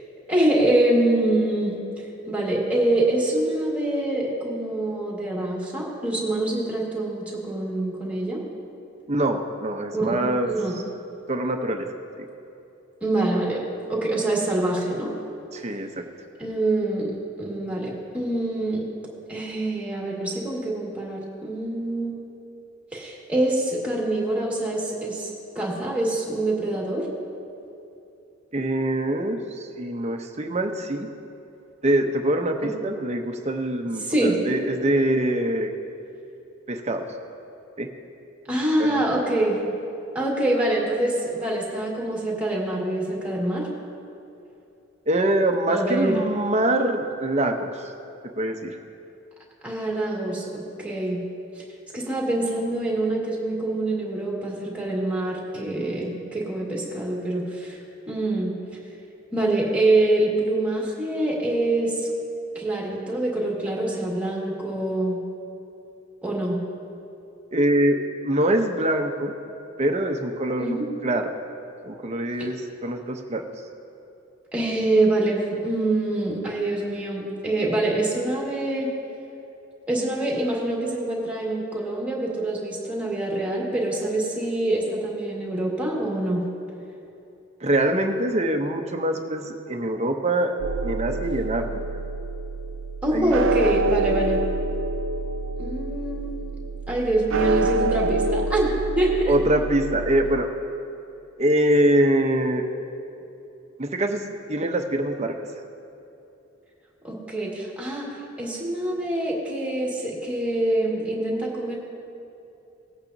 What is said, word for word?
Em, vale, eh, es una ave como de granja. Los humanos interactúan mucho con, con ella. No, no, es O- no. más solo naturaleza, sí. Vale, vale. Ok, o sea, es salvaje, ¿no? Sí, exacto. Mm, mm, vale. Mm, eh, a ver, no sé con qué comparar. Mm, es carnívora, o sea, es, es caza, es un depredador. Eh, si no estoy mal, sí. Te, te puedo dar una O- pista, le gusta el, o sea, es sí. de, es de pescados, ¿sí? Ah, ok. Carnívoro. Ah, ok, vale, entonces, vale, estaba como cerca del mar, vive cerca del mar. Eh, más que Ok. mar, lagos, se puede decir. Ah, lagos, ok. Es que estaba pensando en una que es muy común en Europa, cerca del mar, que, que come pescado, pero... mm, vale, el plumaje es clarito, de color claro, o sea, blanco o no. Eh, no es blanco, pero es un color Ujú. claro. Son colores, tonos claros. Eh, vale, mm, ay Dios mío. Eh, vale, es un ave, es un ave, imagino que se encuentra en Colombia o que tú lo has visto en la vida real, pero ¿sabes si está también en Europa o no? Realmente se ve mucho más pues, en Europa, en Asia y en África. Oh, ok, Ahí, vale, vale. Mm, ay, Dios mío, necesito otra pista. otra pista. Eh, bueno, eh, en este caso es- tiene las piernas largas. Ok. Ah, es un ave que, se- que intenta comer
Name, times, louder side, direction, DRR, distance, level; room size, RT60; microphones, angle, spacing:
voice 1, 0.3-1.8 2.3-8.4 9.9-10.2 10.5-10.7 13.0-13.6 13.9-15.1 16.4-18.8 19.3-22.1 22.9-25.3 25.6-27.1 32.6-32.7 34.0-34.4 38.5-39.6 40.2-43.7 45.7-46.2 49.6-51.2 51.9-57.8 58.1-58.5 59.3-62.0 62.6-65.2 66.2-66.6 70.6-70.9 74.5-78.9 79.9-86.4 93.0-94.4 95.6-96.3 96.9-99.1 107.0-108.1 108.4-111.8, right 1 dB, 5° right, -3 dB, 1.7 m, -25 dB
voice 2, 9.1-10.5 11.3-11.9 12.2-12.3 15.5-16.0 28.5-31.1 31.8-35.7 36.7-37.1 37.8-37.9 38.9-39.0 45.1-47.7 48.4-48.8 67.5-68.0 68.2-69.3 69.8-71.3 71.8-73.5 87.6-90.5 90.8-91.8 93.1-93.3 99.3-100.5 101.4-102.6 103.8-105.4, right 1 dB, 30° right, 4 dB, 0.7 m, -24 dB
sound 1, 90.6-100.4, right 2 dB, 70° right, 0.4 m, -27 dB
18.5 x 8.7 x 2.7 m, 2.8 s
head